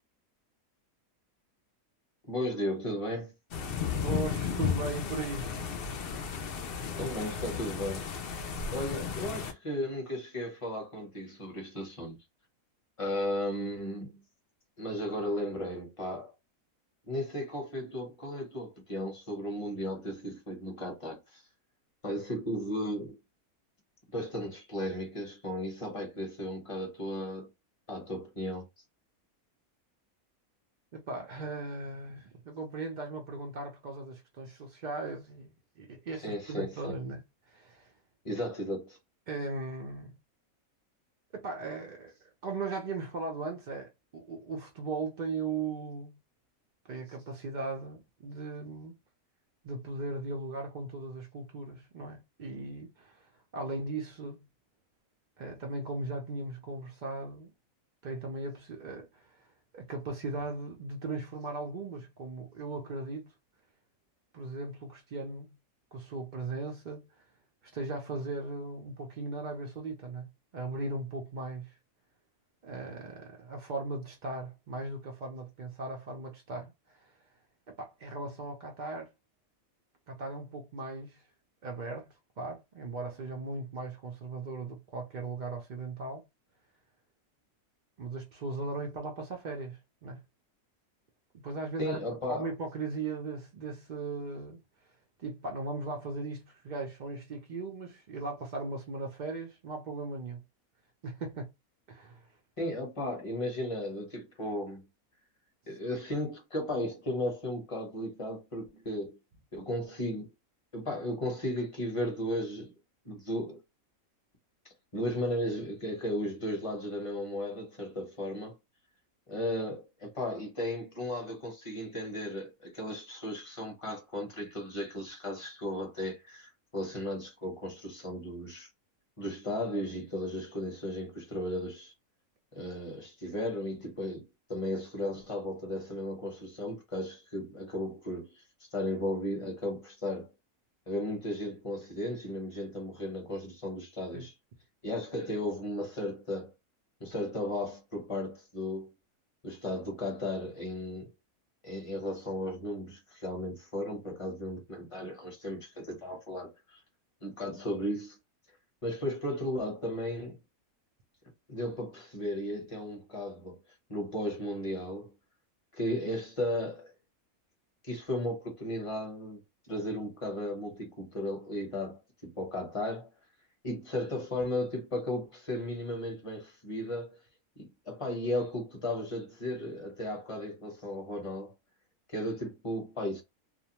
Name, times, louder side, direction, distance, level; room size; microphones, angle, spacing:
voice 1, 2.2-3.3 7.0-8.4 8.7-12.2 13.0-14.2 14.8-16.3 17.1-21.4 22.0-23.2 24.1-27.5 27.9-28.7 36.2-36.9 38.2-39.0 91.8-92.5 102.6-104.8 105.7-109.2 109.5-110.3 110.7-112.7 113.0-113.6 114.9-118.6 119.3-128.7 129.2-131.9 132.5-138.3 138.7-140.3 140.9-144.3 144.8-146.5 147.0-148.9 149.4-151.1 151.6-156.8 157.2-158.2 158.8-160.4 161.5-163.6 163.9-165.1 165.7-166.9 167.8-169.4 169.7-173.1 173.6-177.2 177.6-181.5 182.1-183.2, left 1 dB, 30° left, 0.7 m, -35 dB
sound 1, 3.5-9.5, left 7 dB, 75° left, 0.5 m, -34 dB
voice 2, 3.9-5.5 30.9-35.5 35.8-37.2 37.5-37.9 39.3-40.2 41.3-46.2 46.9-49.0 49.6-54.4 55.4-57.5 58.0-59.5 59.7-63.3 64.3-65.5 65.9-67.1 67.7-70.3 70.5-71.8 72.6-77.1 77.8-79.1 80.1-81.2 81.6-86.2 88.0-90.2 91.3-92.0 92.3-94.6 95.2-100.4 101.0-101.5 101.9-102.3 144.1-144.2, right 3 dB, 80° right, 0.4 m, -38 dB
2.5 x 2.1 x 2.9 m
omnidirectional pair, 1.5 m